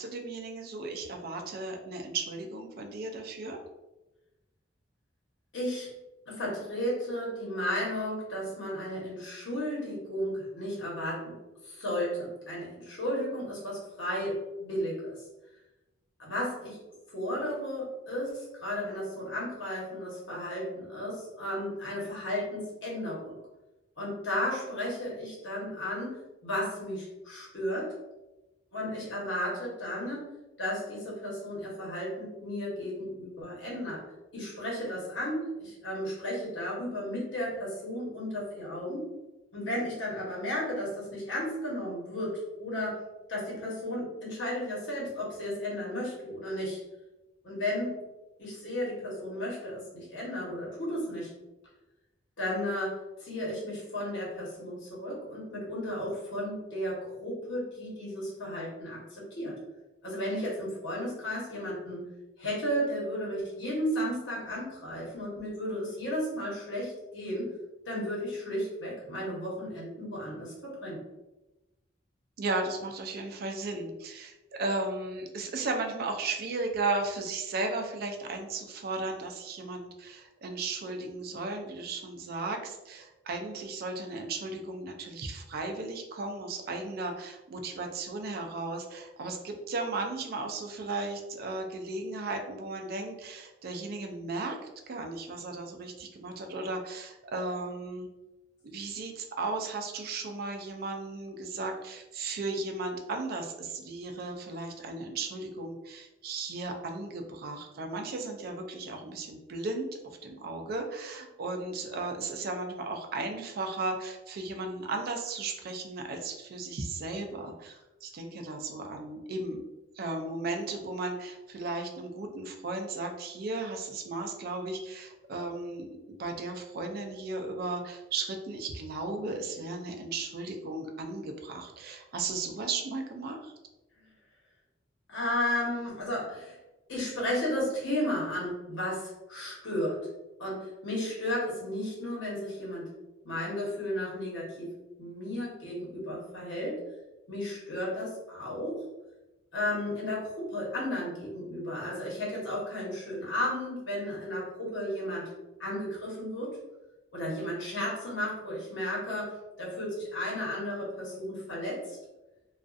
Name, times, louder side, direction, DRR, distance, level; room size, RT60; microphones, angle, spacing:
voice 1, 0.0-3.6 72.4-98.1 98.6-119.6 120.0-125.9 126.2-133.5, right 3 dB, 55° right, 4 dB, 0.4 m, -35 dB
voice 2, 5.5-5.9 6.3-11.4 11.6-15.2 16.2-16.8 17.1-23.4 24.0-27.9 28.7-30.3 30.6-34.0 34.3-39.1 39.5-43.0 43.3-46.8 47.4-48.0 48.4-51.3 52.4-59.6 60.0-62.0 62.4-67.5 67.8-71.0 135.1-136.6 136.9-140.1 140.4-142.9 143.2-146.8 147.3-148.8 149.5-155.3 155.6-156.6 157.1-162.0, left 1 dB, 90° left, -4 dB, 1.0 m, -34 dB
2.4 x 2.3 x 2.5 m, 1.0 s
head